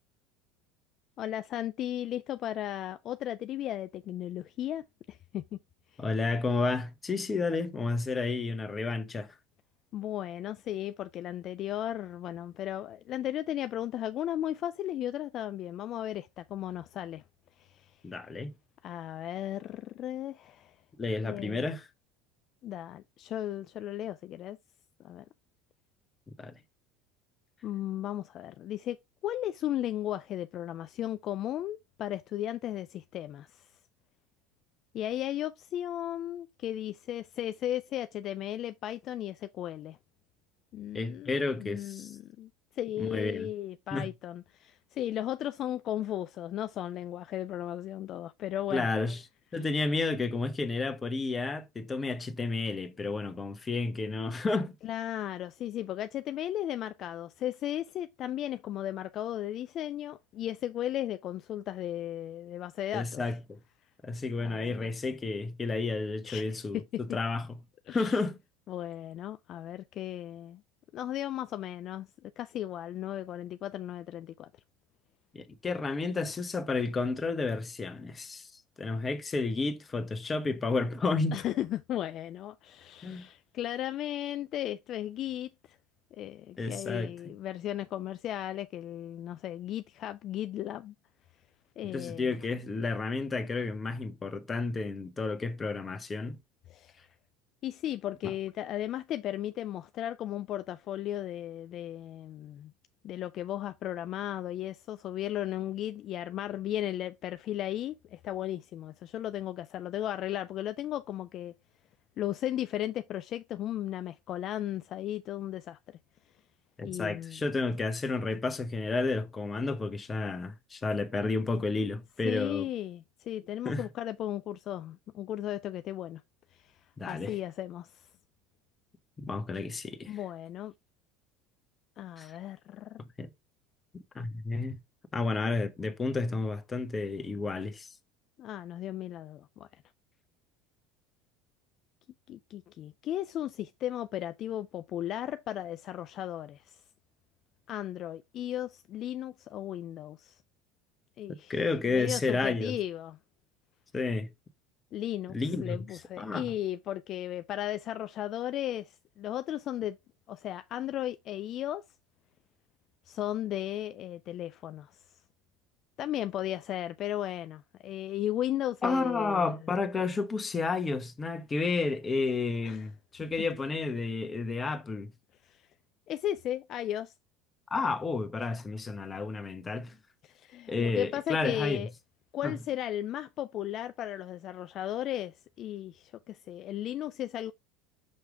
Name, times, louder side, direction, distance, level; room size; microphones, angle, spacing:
voice 1, 1.2-5.4 5.9-6.0 9.9-17.2 17.6-17.9 18.8-20.7 21.2-21.7 22.6-24.6 25.0-25.2 27.6-29.0 29.2-33.7 34.9-40.0 40.7-42.5 42.7-48.9 54.8-63.2 64.4-64.9 66.3-67.0 67.9-68.2 68.7-70.6 70.9-74.5 81.3-85.5 86.2-90.9 91.8-92.4 96.7-97.0 97.6-102.7 103.0-111.5 112.2-116.0 116.8-117.4 122.2-126.2 126.5-126.8 127.0-128.1 130.1-130.7 132.0-133.0 138.4-139.8 142.3-146.8 147.7-150.4 151.2-151.5 151.9-153.2 154.9-160.0 160.3-161.8 163.1-164.9 166.0-169.5 172.6-172.9 175.4-175.7 176.1-177.1 180.2-181.9 182.3-187.5, left 12 dB, 50° left, 0.3 m, -35 dB
voice 2, 6.0-9.3 18.0-18.5 21.0-21.9 26.4-26.6 40.9-42.1 43.0-43.5 43.9-44.1 48.7-49.2 49.5-54.7 62.9-63.6 64.0-67.6 67.9-68.4 75.3-81.4 83.0-83.3 86.6-87.1 91.8-96.4 98.2-98.3 116.8-122.7 123.6-123.9 127.0-127.4 129.2-130.2 132.2-132.4 133.0-133.3 133.9-134.8 135.1-137.9 151.5-152.8 153.9-154.3 155.3-156.5 168.8-175.1 177.7-180.0 180.7-181.9 182.4-182.6, left 3 dB, 25° left, 1.1 m, -31 dB
6.5 x 3.3 x 4.7 m
hypercardioid pair, 85°, 0 cm